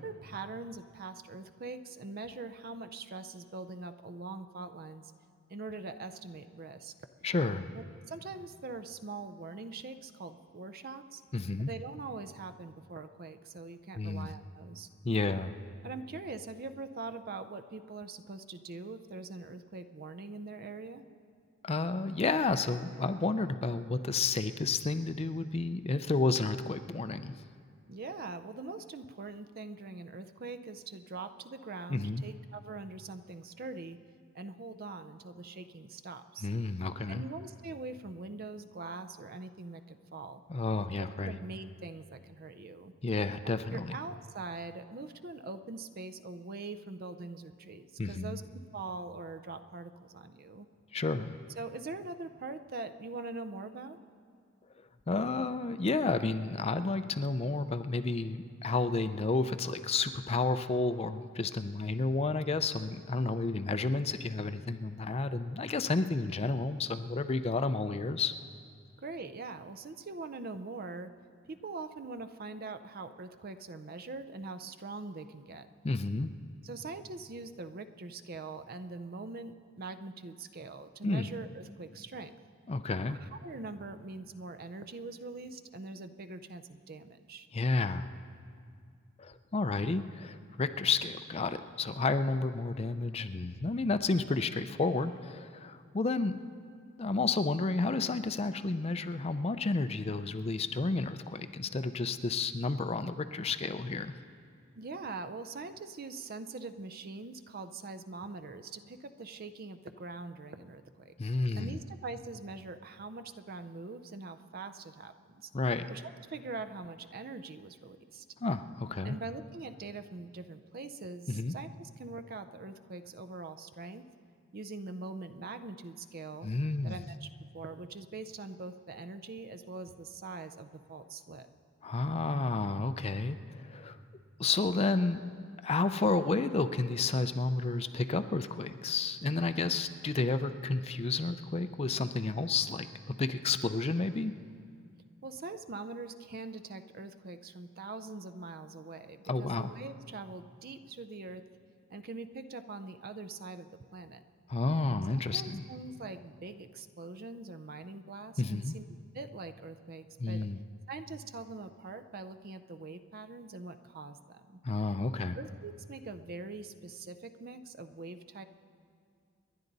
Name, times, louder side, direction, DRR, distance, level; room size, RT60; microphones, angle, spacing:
voice 1, 0.0-5.1 5.5-6.9 7.7-11.2 11.7-14.9 15.8-21.0 27.9-34.0 34.3-36.5 37.1-40.4 41.2-42.9 43.7-48.4 48.7-50.7 51.6-54.0 69.0-71.1 71.5-75.7 76.6-82.4 83.1-87.5 104.8-111.1 111.6-115.5 115.9-116.0 116.3-118.2 119.0-124.1 124.5-126.5 126.8-131.5 145.2-151.4 151.9-154.2 155.3-158.8 159.1-160.4 160.9-164.6 165.3-168.4, right 3 dB, 45° right, 11 dB, 0.5 m, -43 dB
voice 2, 7.2-7.7 11.3-11.7 14.0-14.3 15.0-15.5 21.6-27.4 31.9-32.2 36.4-37.2 40.5-41.4 43.0-44.0 48.0-48.4 50.9-51.4 55.1-68.3 75.8-76.3 81.0-81.3 82.7-83.2 87.5-88.1 89.2-96.4 97.0-104.1 111.2-111.8 115.5-115.8 118.4-119.2 121.3-121.5 126.4-127.0 131.8-134.0 134.4-135.2 135.6-144.3 149.3-149.7 154.5-155.6 158.4-158.8 160.2-160.6 164.6-165.4, left 3 dB, 30° left, 11 dB, 0.4 m, -31 dB
28.5 x 11.0 x 4.0 m, 2.2 s
head